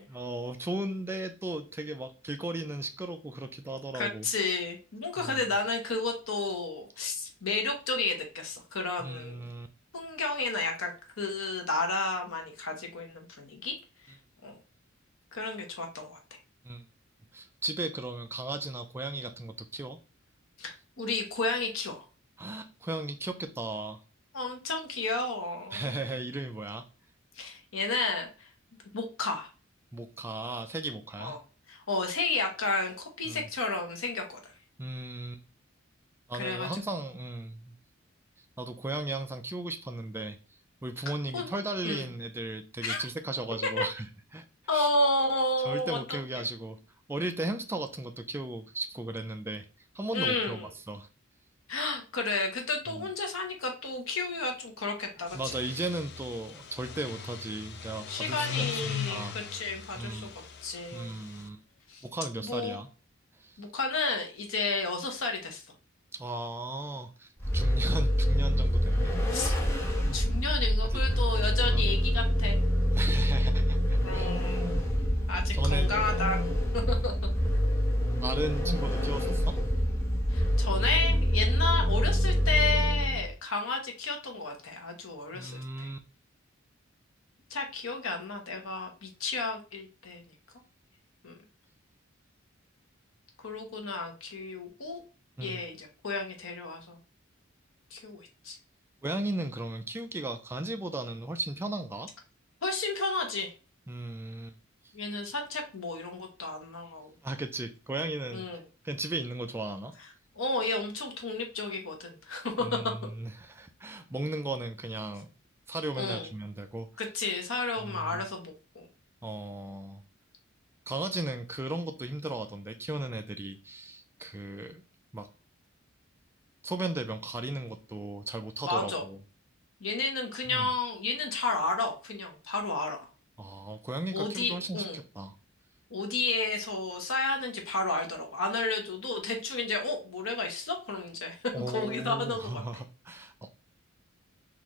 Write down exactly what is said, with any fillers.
어, 좋은데 또 되게 막 길거리는 시끄럽고 그렇기도 하더라고. 그렇지. 뭔가 근데 음, 나는 그것도 매력적이게 느꼈어. 그런 음, 풍경이나 약간 그 나라만이 가지고 있는 분위기? 어, 그런 게 좋았던 것 같아. 음. 집에 그러면 강아지나 고양이 같은 것도 키워? 우리 고양이 키워. 고양이 키웠겠다. 엄청 귀여워. 이름이 뭐야? 얘는 모카. 모카, 색이 모카야? 어, 어, 색이 약간 음, 커피색처럼 생겼거든. 음, 나는 그래가지고, 항상, 음, 나도 고양이 항상 키우고 싶었는데, 우리 부모님이 어, 털 응. 달린 애들 되게 질색하셔가지고, 어, 절대 못 키우게 어떡해. 하시고, 어릴 때 햄스터 같은 것도 키우고 싶고 그랬는데, 한 번도 못 응. 키워봤어. 그래. 그때 또 음. 혼자 사니까 또 키우기가 좀 그렇겠다. 맞아, 그치? 이제는 또 절대 못하지. 내가 봐줄 수가 시간이, 없으니까. 그치, 봐줄 음, 수가 없지. 음, 모카는 몇 뭐, 살이야? 모카는 이제 여섯 살이 됐어. 아, 중년, 중년 정도 됐네. 중년인가? 아직, 그래도 여전히 어. 애기 같아. 음, 아직 전에 건강하다. 다른 친구도 키웠었어? 전에 옛날 어렸을 때 강아지 키웠던 것 같아. 아주 어렸을 때. 음, 잘 기억이 안 나. 내가 미취학일 때니까. 음. 그러고는 안 키우고 음. 얘 이제 고양이 데려와서 키우고 있지. 고양이는 그러면 키우기가 강아지보다는 훨씬 편한가? 훨씬 편하지. 음, 얘는 산책 뭐 이런 것도 안 나가고. 아, 그치. 고양이는 응. 그냥 집에 있는 거 좋아하나? 어, 얘 엄청 독립적이거든. 음, 먹는 거는 그냥 사료 맨날 응. 주면 되고, 그치. 사려면 음, 알아서 먹고. 어, 강아지는 그런 것도 힘들어 하던데, 키우는 애들이 그, 막, 소변 대변 가리는 것도 잘 맞아. 못하더라고. 얘네는 음, 그냥, 얘는 잘 알아. 그냥 바로 알아. 아, 고양이가 키우기 어디, 훨씬 응. 쉽겠다. 어디에서 싸야 하는지 바로 알더라고. 안 알려줘도 대충 이제, 어, 모래가 있어? 그럼 이제 거기서 하는 오, 것 같아. 어,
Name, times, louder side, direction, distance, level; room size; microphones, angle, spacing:
voice 1, 0.1-4.3 5.2-5.4 9.0-9.7 16.6-16.9 17.3-20.0 22.4-24.0 25.7-26.9 29.9-31.4 33.3-33.5 34.8-35.4 36.3-37.7 38.4-40.4 40.8-44.1 44.3-44.4 44.7-44.9 45.6-46.8 47.1-49.7 49.9-50.6 50.9-51.1 52.9-53.1 55.3-59.4 59.9-60.3 60.9-61.6 62.0-62.9 63.4-63.7 66.1-69.2 70.8-71.0 71.6-71.9 72.9-74.3 74.6-75.0 75.5-75.9 76.9-77.1 78.2-79.6 85.3-86.0 95.4-95.7 99.0-102.1 103.9-104.5 104.8-104.9 107.2-108.5 108.8-110.0 112.6-115.3 115.7-116.9 117.8-118.2 119.2-120.0 120.9-124.8 125.1-125.3 126.6-129.2 130.5-130.7 133.4-135.4 141.5-143.5, right 2 dB, 10° right, 0.3 m, -36 dB
voice 2, 3.9-9.5 9.9-13.8 14.4-14.5 15.3-16.2 20.6-22.0 24.3-25.9 27.4-28.3 28.9-29.5 31.2-31.4 31.7-34.5 36.4-36.7 41.3-41.5 41.8-42.1 42.8-43.0 43.8-43.9 44.7-46.4 50.1-50.7 51.7-55.5 58.1-60.3 60.6-61.1 61.9-62.0 62.4-62.8 63.6-65.6 69.3-69.6 70.1-72.6 74.0-74.7 75.3-76.4 76.9-77.1 80.3-85.9 87.5-90.2 91.2-91.4 93.4-95.0 95.4-97.0 97.9-98.6 102.6-103.5 104.9-107.1 108.3-108.6 110.4-112.9 115.9-116.3 117.0-118.9 128.7-129.0 129.8-133.0 134.1-135.0 135.9-141.4 141.7-142.6, left 3 dB, 80° left, 1.0 m, -32 dB
sound 1, 55.2-61.5, left 7 dB, 55° left, 0.4 m, -40 dB
Vehicle, 67.4-83.3, equal, 15° left, 0.7 m, -26 dB
3.9 x 2.5 x 2.9 m
head